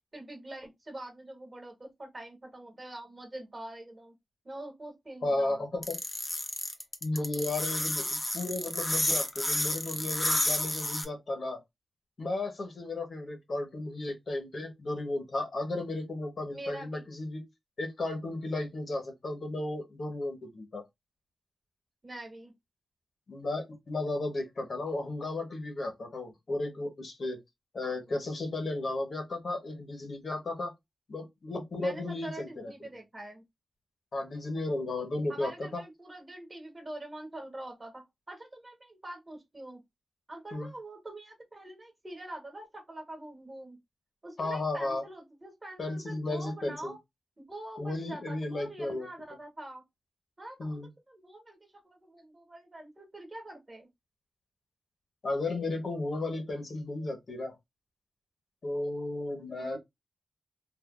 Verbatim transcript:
फिर big light से बाद में जब वो बड़े होते हैं उसका टाइम खत्म होता है, आप मजेदार एकदम। मैं उसको उस सीन में ज्यादा हाँ मुझे यार ये पूरे मतलब मजे आते थे मेरे को भी। अगर इस गाने को भी गाता ना मैं, सबसे मेरा फेवरेट कार्टून ही एक टाइम पे डोरेमोन था। अगर मेरे को मौका मिलता मेरा कि मैं भी। किसी भी एक कार्टून की लाइफ में जा सकता हूँ तो मैं वो डोरेमोन को चुनता। मैं भी। मैं इतना ज्यादा देखता था ना, वो हंगामा टीवी पे आता था वो, और एक वो उस पे अ, क्या सबसे पहले हंगामा पे आता था, एक डिज्नी पे आता था। मतलब पूरा मैंने दिन सबसे यही ज्यादा चलते डिज्नी रहते पे थे। देखा है। हाँ डिज्नी और हंगामा दोनों पे हमारे आता घर था। में भी पूरा दिन टीवी पे डोरेमोन चल रहा होता था। अच्छा तुम्हें मैं एक बात पूछती हूँ, अगर ना हम्म, वो तुम्हें याद है पहले ना एक सीरियल आता था शकला का बूम बूम, उसमें हाँ ना एक हाँ हाँ। पेंसिल होती थी, उस पेंसिल से पेंसिल जो मैजिक बनाओ पेंसिल वो बन वही जाता था, रियल वो लाइफ में रियल में आ होता था। जाता था। हाँ तो अगर हम्म, तुम्हें वो मिलती शकला का बूम बूम वाली पेंसिल फिर क्या करते? अगर मेरे को वो वाली पेंसिल मिल जाती ना तो मैं हम्म।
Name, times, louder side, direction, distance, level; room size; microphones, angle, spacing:
voice 1, 0.1-4.2 4.4-5.9 16.5-17.1 22.0-22.5 27.9-28.2 31.8-33.4 35.3-39.8 40.3-43.8 44.2-47.0 47.4-49.8 50.4-50.8 51.1-53.9 59.5-59.8, right 1 dB, 25° right, 1.3 m, -45 dB
voice 2, 5.2-6.0 7.0-11.6 12.2-17.4 17.8-20.8 23.3-27.4 27.7-30.7 31.1-32.7 34.1-35.8 40.5-40.7 44.4-45.0 45.8-46.9 47.8-49.1 50.6-50.9 55.2-57.5 58.6-59.8, left 2 dB, 50° left, 1.0 m, -34 dB
sound 1, 5.8-11.0, left 1 dB, 20° left, 0.7 m, -30 dB
3.7 x 2.5 x 2.3 m
wide cardioid pair, 170°, 0 cm